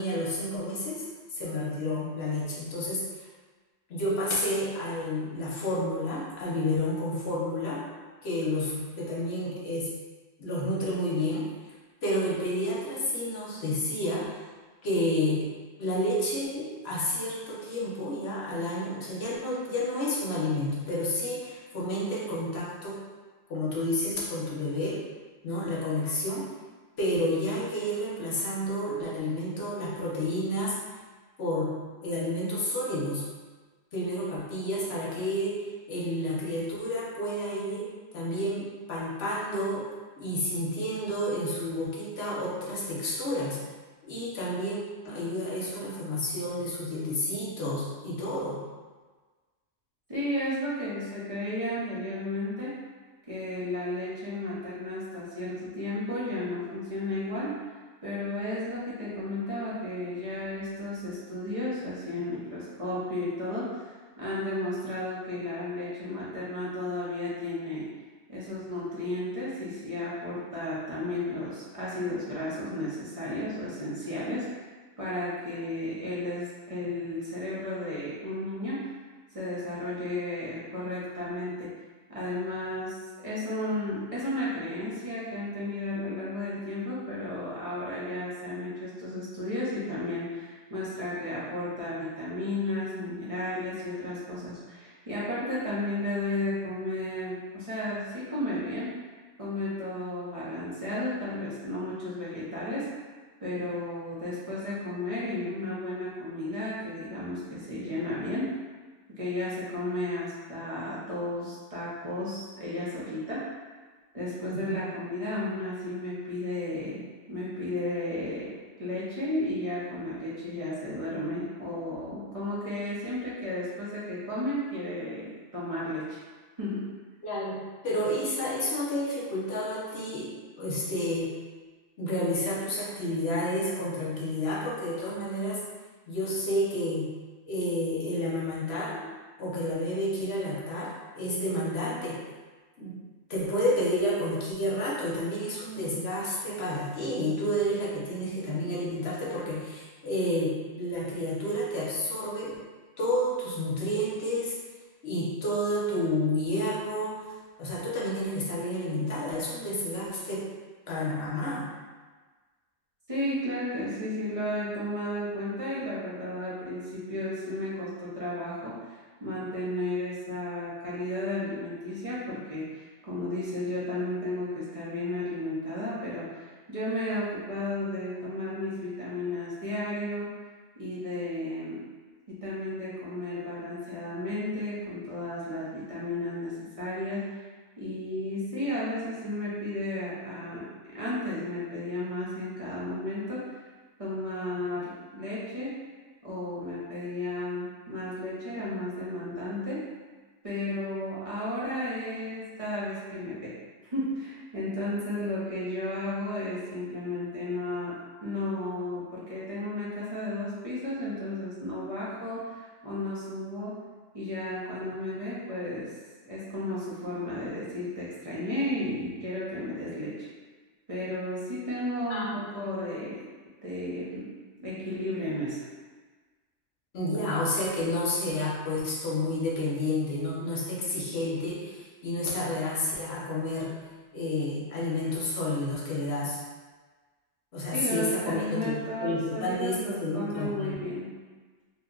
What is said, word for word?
y a los cinco meses se me retiró la leche. Entonces yo pasé a la fórmula, al biberón con fórmula, que, los, que también es, los nutre muy bien, pero el pediatra sí nos decía que la leche a cierto tiempo, ya al año, o sea, ya no, ya no es un alimento, pero sí fomenta el contacto, como tú dices, con tu bebé, ¿no? La conexión, pero ya hay que ir reemplazando el alimento, las proteínas por el alimentos sólidos, primero papillas, para que el, la criatura pueda ir también palpando y sintiendo en su boquita otras texturas, y también ayuda a eso a la formación de sus dientecitos y todo. Sí, es lo que se creía anteriormente, que la leche materna hasta cierto tiempo ya no funciona igual, pero es lo que te comentaba, que ya estos estudios, así en microscopio y todo, han demostrado que la leche materna todavía tiene esos nutrientes y sí aporta también los ácidos grasos necesarios o esenciales para que el, el cerebro de un niño se desarrolle correctamente. Además, es, un, es una creencia que han tenido a lo largo del tiempo, pero ahora ya se han hecho estos estudios y también muestra que aporta vitaminas, minerales y otras cosas. Y aparte también debe de comer, o sea, sí comer bien, comer todo balanceado, tal vez no muchos vegetales, pero después de comer y una buena comida que digamos que se llena bien, que ya se come hasta dos tacos ella solita. Después de la comida aún así me pide, me pide leche y ya con la leche ya se duerme. O como que siempre que después de que come quiere tomar leche. Claro. Pero Isa, ¿eso no te ha dificultado a ti este, realizar tus actividades con tranquilidad? Porque de todas maneras yo sé que eh, el amamantar o que la bebé quiera lactar es demandante. Te puede pedir a cualquier rato y también es un desgaste para ti, y tú eres la que tienes que también alimentarte, porque eh, la criatura te absorbe todos tus nutrientes y todo tu hierro. O sea, tú también tienes que estar bien alimentada, es un desgaste para la mamá. Sí, claro que sí, sí lo he tomado en cuenta, y la verdad al principio sí me costó trabajo mantener esa calidad alimenticia, porque como dices, yo también tengo que estar bien alimentada, pero yo me he ocupado de tomar mis vitaminas diario y de y también de comer balanceadamente con todas las vitaminas necesarias. Y sí, a veces sí me pide, ah, antes me pedía más en cada momento tomar leche, o me pedía más leche, era más demandante, pero ahora es cada vez que me ve. Entonces lo que yo hago es simplemente no, no, porque tengo una casa de dos pisos, entonces no bajo o no subo, y ya cuando me ve, pues es como su forma de decir te extrañé y quiero que me des leche. Pero sí tengo un poco de, de equilibrio en eso. Ya, o sea que no se ha puesto muy dependiente, no, no está exigente y no está reacia a comer eh, alimentos sólidos que le das. O sea, sí, sí está comiendo. Los alimentos sólidos los come muy bien.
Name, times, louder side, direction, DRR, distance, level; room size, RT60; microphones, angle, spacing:
voice 1, 0.0-3.0 3.9-7.8 8.2-9.9 10.4-11.5 12.0-14.4 14.8-15.5 15.8-23.0 23.5-25.0 25.4-26.5 27.0-30.8 31.4-31.7 32.0-33.2 33.9-39.9 40.2-43.6 44.1-48.6 114.5-114.8 127.2-131.3 132.0-135.6 136.1-137.0 137.5-139.0 139.4-142.2 142.8-143.0 143.3-152.5 153.0-154.5 155.0-157.3 157.6-160.5 160.9-161.7 222.1-222.4 226.9-233.7 234.1-236.4 237.5-238.7 239.0-240.7, left 1 dB, 55° left, -5 dB, 1.0 m, -30 dB
voice 2, 50.1-52.7 53.3-57.5 58.0-63.9 64.2-67.9 68.3-74.4 75.0-78.8 79.3-81.7 82.1-83.0 83.2-98.9 99.4-102.9 103.4-108.5 109.1-113.4 114.1-117.0 117.3-118.5 118.8-126.2 126.6-126.9 163.1-180.3 180.8-181.8 182.3-187.4 187.8-193.4 194.0-195.7 196.2-199.8 200.4-203.5 203.9-213.7 214.1-215.9 216.2-220.3 220.9-223.2 223.6-224.2 224.6-225.6 237.7-241.1, left 1 dB, 35° right, -9 dB, 0.7 m, -33 dB
2.8 x 2.2 x 3.7 m, 1.4 s
omnidirectional pair, 1.3 m